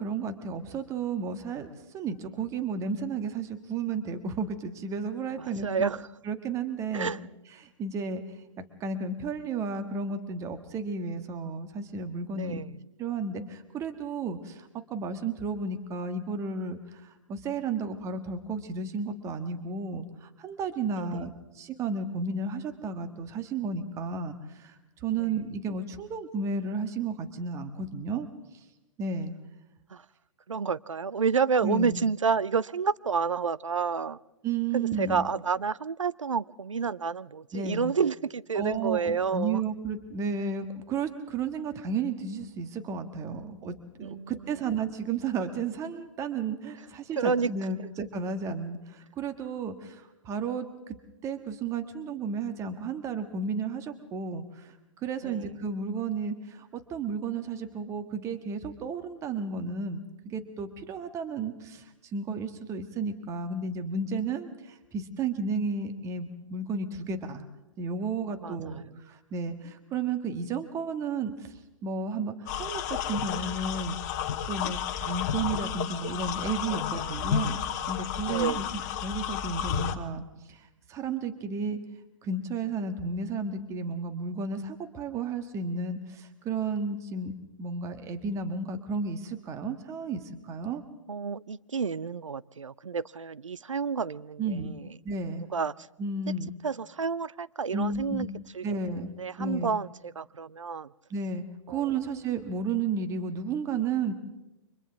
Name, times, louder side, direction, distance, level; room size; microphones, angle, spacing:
voice 1, 0.0-5.9 6.2-7.1 7.6-8.2 8.6-12.6 13.0-24.7 25.0-28.3 29.0-29.3 31.6-32.0 34.4-35.2 37.5-37.9 38.5-50.9 51.2-54.7 55.0-67.4 67.8-71.5 71.8-77.6 77.9-80.2 80.5-81.8 82.2-87.3 87.6-90.8 94.4-94.7 95.0-95.5 96.0-96.5 97.7-98.3 98.6-99.1 99.4-99.7 101.1-104.1, right 4 dB, 20° right, 1.5 m, -33 dB
voice 2, 5.4-6.1 6.9-7.2 12.3-12.9 21.0-21.1 25.2-25.4 29.9-30.1 30.5-34.2 34.7-39.6 44.0-44.3 47.2-47.5 47.8-47.9 55.2-55.5 68.4-68.9 76.7-77.3 78.3-78.7 91.1-95.0 95.5-95.9 96.6-98.3 98.5-100.9 101.7-101.9, right 5 dB, 70° right, 0.6 m, -30 dB
sound 1, 72.5-80.0, left 9 dB, 35° left, 1.3 m, -32 dB
29.5 x 25.0 x 3.6 m
figure-of-eight pair, 120°, 16 cm